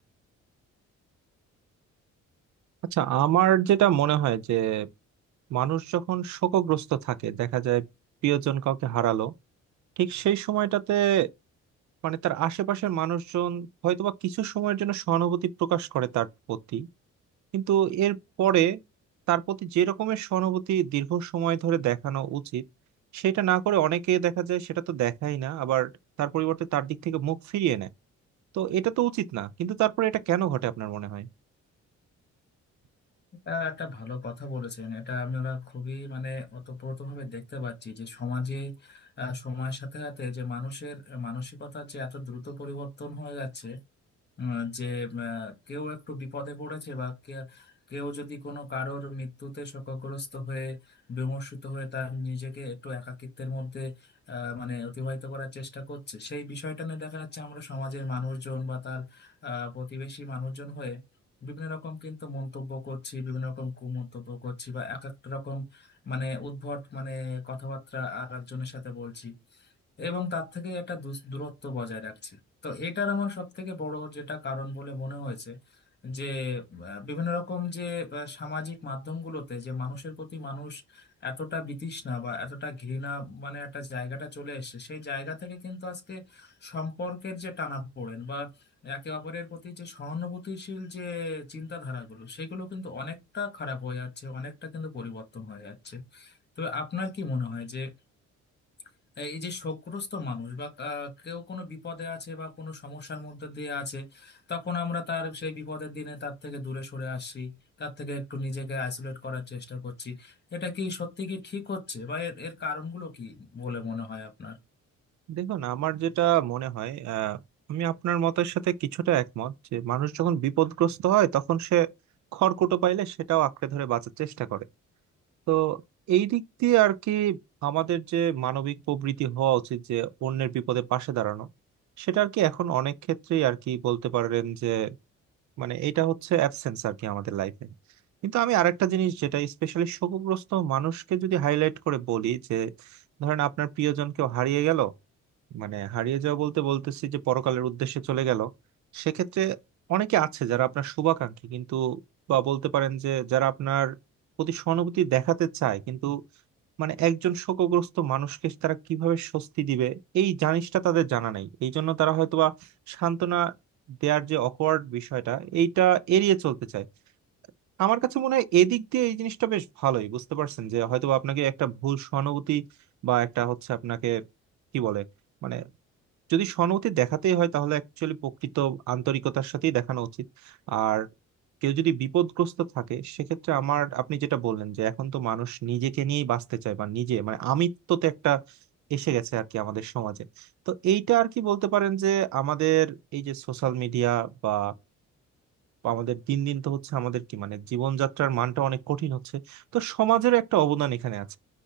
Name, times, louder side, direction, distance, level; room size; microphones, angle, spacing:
voice 1, 2.9-4.9 5.5-7.8 8.2-9.3 10.0-11.3 12.0-16.9 17.5-18.8 19.3-22.6 23.1-25.9 26.2-27.9 28.5-31.3 115.3-117.4 117.7-121.9 122.3-124.6 125.5-125.8 126.1-131.5 132.0-134.9 135.6-137.7 138.2-142.7 143.2-144.9 145.5-148.5 148.9-149.6 149.9-152.0 152.3-154.0 154.4-156.2 156.8-162.5 162.9-163.5 163.9-166.9 167.8-172.6 173.0-174.2 174.7-175.0 175.4-175.7 176.3-180.1 180.7-181.1 181.6-188.4 188.9-190.2 190.7-194.7 195.8-201.4, right 12 dB, 70° right, 0.6 m, -26 dB
voice 2, 33.5-43.8 44.4-61.0 61.4-69.7 70.0-75.6 76.0-88.5 88.8-97.9 99.2-114.6, left 3 dB, 35° left, 1.5 m, -35 dB
5.2 x 2.6 x 3.6 m
cardioid pair, 90°, 30 cm